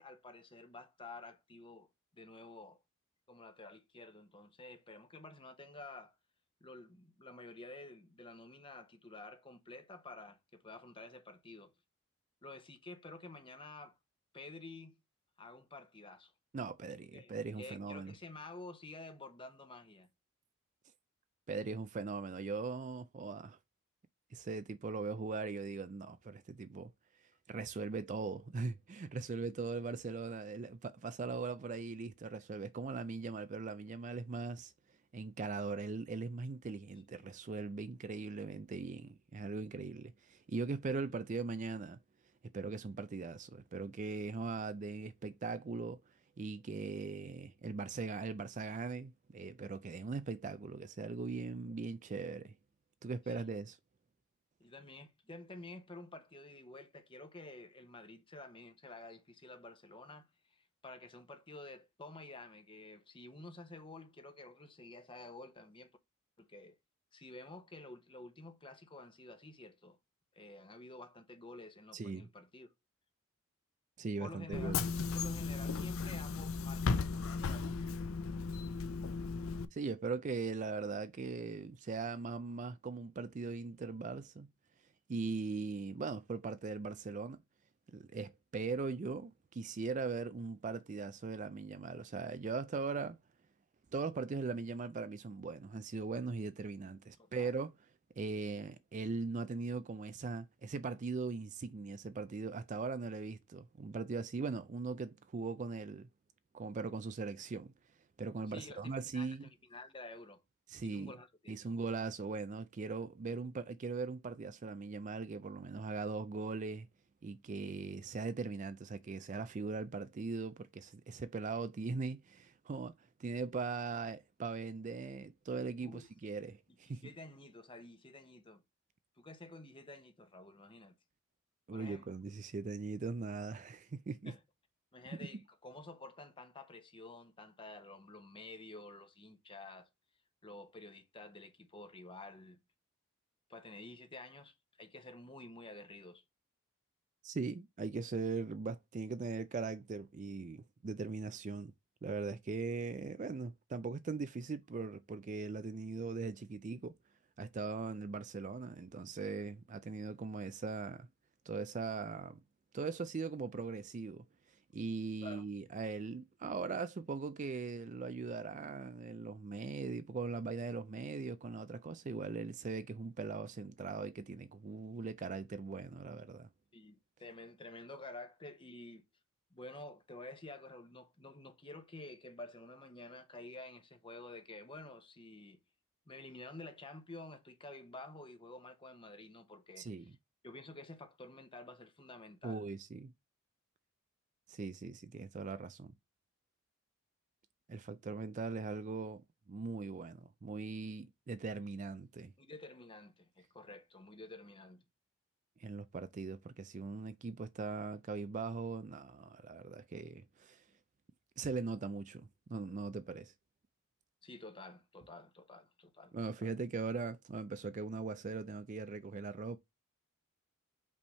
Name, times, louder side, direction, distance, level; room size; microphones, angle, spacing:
voice 1, 0.0-1.9 2.1-2.8 3.3-6.1 6.6-11.7 12.4-14.0 14.3-15.0 15.4-16.3 16.9-20.1 37.2-37.4 44.2-44.3 53.3-53.4 54.6-65.9 66.4-66.8 67.1-70.0 70.3-72.7 74.2-74.8 75.1-77.7 97.2-97.5 108.5-110.4 110.8-111.8 125.8-126.1 126.9-128.6 129.2-131.0 131.7-132.0 134.2-134.4 134.9-139.9 140.4-142.6 143.5-146.2 165.2-165.4 176.7-179.0 179.5-185.6 186.1-190.2 190.4-192.7 202.4-204.8 214.2-216.5, left 2 dB, 25° left, 0.9 m, -51 dB
voice 2, 16.5-18.1 21.5-23.6 24.3-26.9 27.5-34.7 35.1-42.0 42.5-46.0 46.4-52.5 53.0-53.8 71.9-72.3 74.0-74.8 79.7-84.5 85.1-87.4 87.9-93.2 93.9-97.7 98.2-106.1 106.5-107.7 108.2-109.5 110.7-111.1 111.5-116.9 117.2-122.9 123.2-127.1 131.7-134.3 147.2-151.7 152.0-156.9 157.4-161.1 161.5-162.4 162.7-164.2 164.7-176.5 189.8-190.1 192.4-193.1 194.5-195.9 197.7-202.3 205.6-210.6 211.4-213.3 216.1-219.6, right 4 dB, 35° right, 0.4 m, -40 dB
Bus / Engine, 74.5-79.7, left 4 dB, 75° left, 0.5 m, -36 dB
5.3 x 3.4 x 5.4 m
head